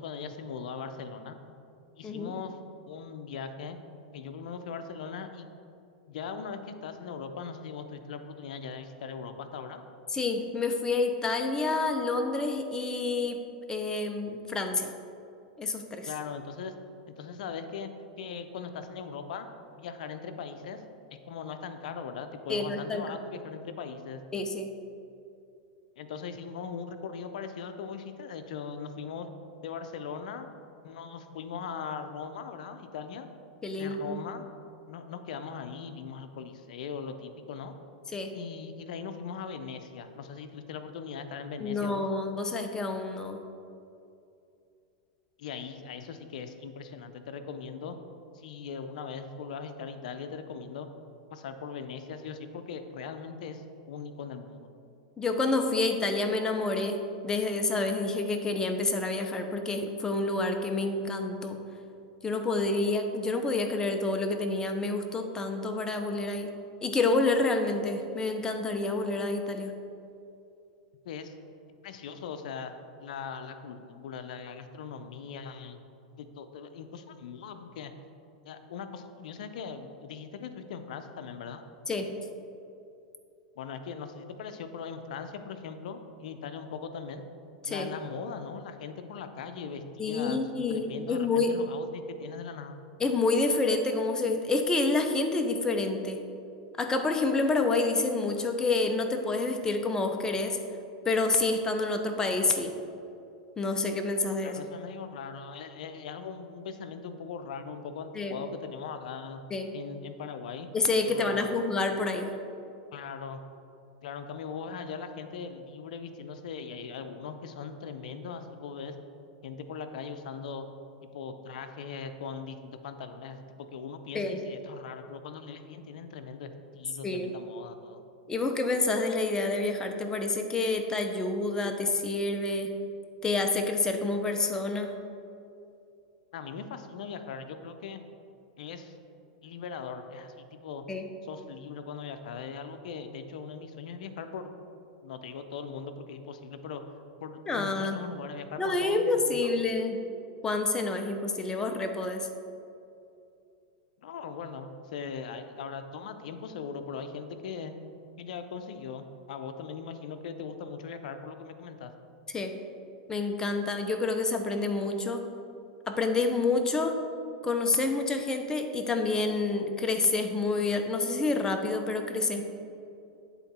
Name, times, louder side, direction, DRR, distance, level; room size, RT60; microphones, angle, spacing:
voice 1, 0.0-1.4 2.0-2.6 2.9-3.8 4.1-5.5 6.1-9.8 16.0-16.7 17.2-17.9 18.2-19.5 19.8-20.8 21.3-24.2 26.0-29.3 29.6-30.5 30.8-33.3 33.8-34.4 34.9-37.7 38.3-42.0 45.4-48.0 48.3-50.9 51.3-54.7 71.0-71.3 71.8-72.7 73.0-75.8 76.1-77.9 78.5-81.6 83.6-87.3 87.7-92.8 104.4-109.4 109.7-110.7 111.1-111.6 112.9-113.4 114.0-119.0 119.4-120.7 121.0-128.0 136.3-138.0 138.6-138.9 139.4-140.8 141.2-144.5 145.0-146.8 147.2-149.5 154.0-157.7 158.2-161.9, left 6 dB, 75° left, 8 dB, 0.5 m, -40 dB
voice 2, 10.1-13.4 13.7-14.9 15.6-16.1 22.5-23.2 24.3-24.7 33.6-34.2 38.1-38.3 41.6-43.4 55.2-61.6 62.2-66.5 66.8-69.7 81.9-82.1 87.6-87.9 90.0-91.5 93.0-96.2 96.8-100.6 101.0-102.7 103.6-104.6 108.1-108.4 109.5-109.7 110.7-112.4 124.1-124.4 127.0-127.3 128.3-132.7 133.2-134.9 140.9-141.1 147.5-148.0 148.6-150.0 150.4-152.3 162.3-162.6 163.1-165.3 165.9-167.0 167.4-172.4, left 3 dB, 15° left, 5 dB, 0.6 m, -28 dB
8.1 x 3.7 x 4.2 m, 2.6 s
hypercardioid pair, 125°, 4 cm